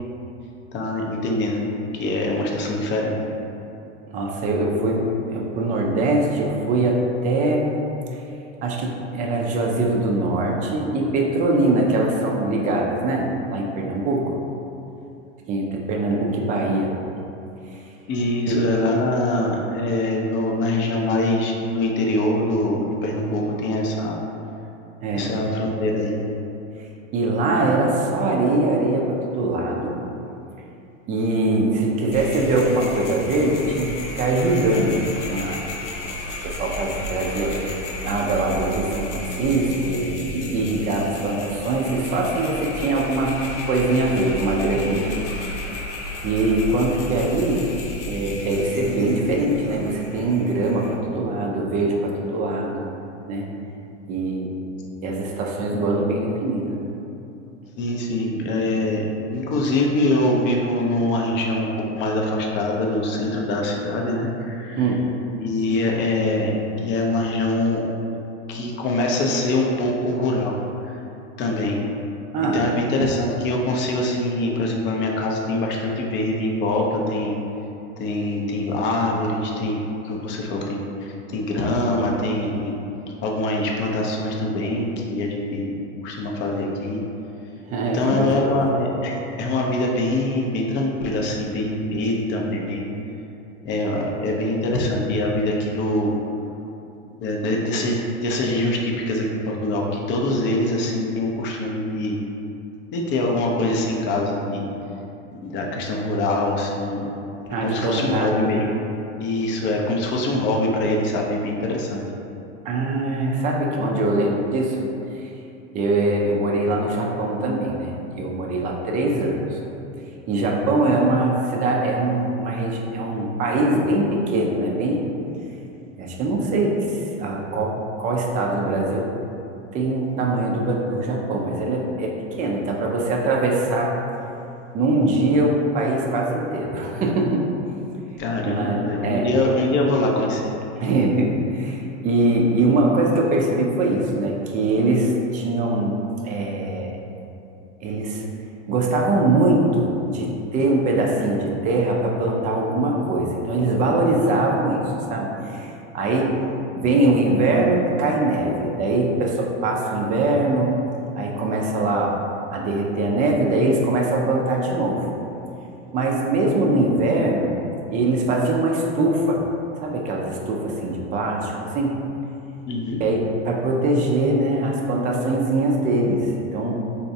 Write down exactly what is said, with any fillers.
Tá entendendo, que é uma estação diferente. Nossa, eu eu fui eu para o nordeste, eu fui até acho que era Juazeiro do Norte e Petrolina, que elas são ligadas, né, lá em Pernambuco, entre Pernambuco e Bahia. E isso é lá na, é, no- na região mais no interior do, de Pernambuco, tem essa, É, essa fronteira aí. e lá era só areia, areia para todo lado. E se quisesse ver alguma coisa verde, tinha que ficar irrigando. Tinha, o pessoal faz- trazia água lá do Rio São Francisco, e irrigava as plantações, e só assim você tinha alguma coisinha verde, uma graminha. E quando que aí, é, deve ser bem diferente, né? Você tem grama para todo lado, verde para todo lado, né? E, e as estações do ano bem definidas. Sim, sim. É, inclusive, eu vivo numa região um pouco mais afastada do centro da cidade, né? Hum, E é, e é uma região que começa a ser um pouco rural também. Então é ah, bem interessante que eu consigo, assim, por exemplo, na minha casa tem bastante verde em volta, tem, tem, tem árvores, tem, como você falou, tem, tem grama, tem algumas plantações também que a gente costuma fazer aqui. é, Então que é uma, legal. é é uma vida bem, bem tranquila, assim, bem verde também, bem, é, é bem interessante. E a vida aqui do, é, de- desse, dessas regiões típicas aqui de Portugal, que todos eles, assim, têm um costume de, de ter alguma coisa assim em casa, de, da questão rural, assim, Ah, como de se fosse um hobby plantar. mesmo. E isso é como se fosse um hobby para eles, sabe? É bem interessante. Ah, sabe que onde eu lembro disso? Eu, eu morei lá no Japão também, né? Eu morei lá três anos. E Japão é uma cidade, é um, uma regi- é um país bem pequeno, né? Bem, acho que eu não sei se- ah, qual, qual estado do Brasil tem o tamanho do, Ba- do Japão, mas ele é, é pequeno, dá para você atravessar num dia o país quase inteiro. Caramba, Mas, um dia, é, um dia eu vou lá conhecer. E, e uma coisa que eu percebi foi isso, né? Que eles tinham, é, eles gostavam muito de ter um pedacinho de terra para plantar alguma coisa. Então eles valorizavam isso, sabe? Aí vem o inverno, cai neve. Daí a pessoa passa o inverno, aí começa lá a derreter a neve, daí eles começam a plantar de novo. Mas mesmo no inverno, eles faziam uma estufa, sabe aquelas estufas assim de plástico, assim? Uhum. E aí para proteger, né, as plantaçõezinhas deles. Então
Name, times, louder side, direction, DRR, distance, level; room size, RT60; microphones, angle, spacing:
voice 1, 0.7-3.2 18.1-24.2 25.1-26.2 55.7-55.8 57.8-59.0 59.3-61.7 61.9-64.8 65.3-67.8 68.5-70.9 71.4-71.8 72.5-77.4 78.0-82.8 83.2-85.8 86.0-87.0 87.9-92.9 93.6-96.1 97.2-102.2 102.9-104.7 105.3-107.0 107.6-108.7 109.2-112.0 138.2-140.5 172.7-173.0, left 1 dB, 30° left, 0 dB, 0.5 m, -24 dB
voice 2, 4.1-7.7 8.6-14.4 15.5-16.9 18.5-18.6 25.0-25.3 27.1-29.9 31.1-35.6 36.4-37.5 38.0-43.4 43.6-45.2 45.6-45.7 46.2-47.7 48.1-52.8 53.3-53.5 54.1-54.6 55.0-56.9 64.8-65.1 72.3-72.6 87.7-88.6 107.5-108.3 112.6-114.8 115.2-115.3 115.7-119.6 120.3-125.0 126.0-129.1 129.7-133.9 134.7-137.5 138.4-139.3 140.8-145.9 146.2-146.9 147.8-148.2 148.7-154.8 155.1-156.4 156.7-160.8 161.2-162.2 162.5-165.1 165.9-167.6 167.9-169.4 169.8-172.0 173.0-176.8, right 2 dB, 25° right, -1 dB, 0.3 m, -22 dB
sound 1, 32.1-51.0, left 1 dB, 75° left, 0.6 m, -33 dB
4.0 x 2.2 x 2.6 m, 2.7 s
hypercardioid pair, 110°, 36 cm